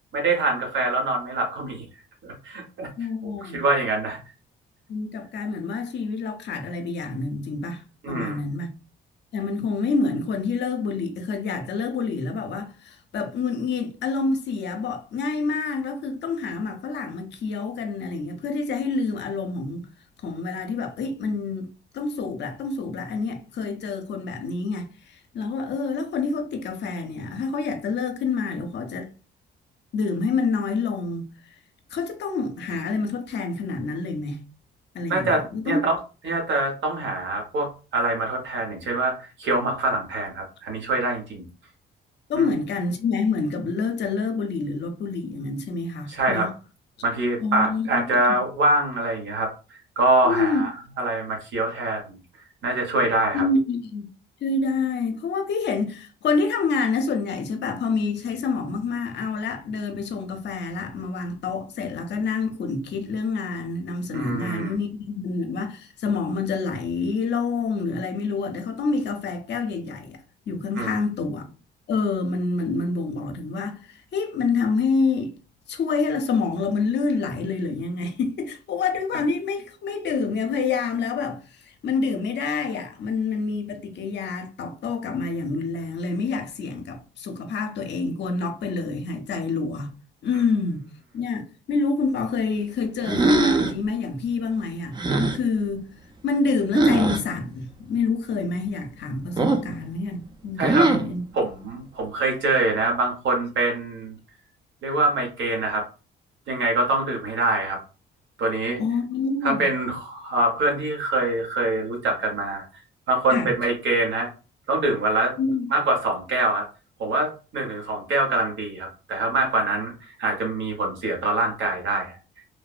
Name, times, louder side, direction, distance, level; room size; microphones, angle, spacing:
voice 1, 0.1-1.8 2.2-2.9 3.4-4.2 8.0-8.4 35.1-36.0 36.2-41.4 42.3-42.5 46.1-46.5 47.0-50.7 51.0-52.2 52.6-53.4 64.1-64.7 70.8-70.9 100.6-100.9 101.3-104.1 104.8-105.8 106.5-107.8 108.4-108.8 109.4-112.6 113.1-114.3 114.7-115.3 115.7-116.6 117.0-122.2, right 2 dB, 70° right, 1.1 m, -24 dB
voice 2, 3.0-3.6 4.9-7.8 8.1-8.7 9.3-19.8 20.2-21.7 21.9-24.9 25.3-29.1 29.9-31.3 31.9-34.4 34.9-35.8 42.3-46.5 47.4-48.4 50.2-50.7 53.3-54.1 54.4-70.2 70.5-71.4 71.9-75.3 75.7-89.9 90.2-90.8 91.1-95.9 96.2-101.2 108.8-109.6 113.3-113.5 115.4-115.7, left 4 dB, 60° left, 0.6 m, -27 dB
sound 1, 93.0-93.8 95.0-95.4 96.7-97.2 99.4-99.7 100.6-101.1, right 2 dB, 20° right, 0.4 m, -20 dB
3.1 x 2.0 x 2.3 m
cardioid pair, 90°, 20 cm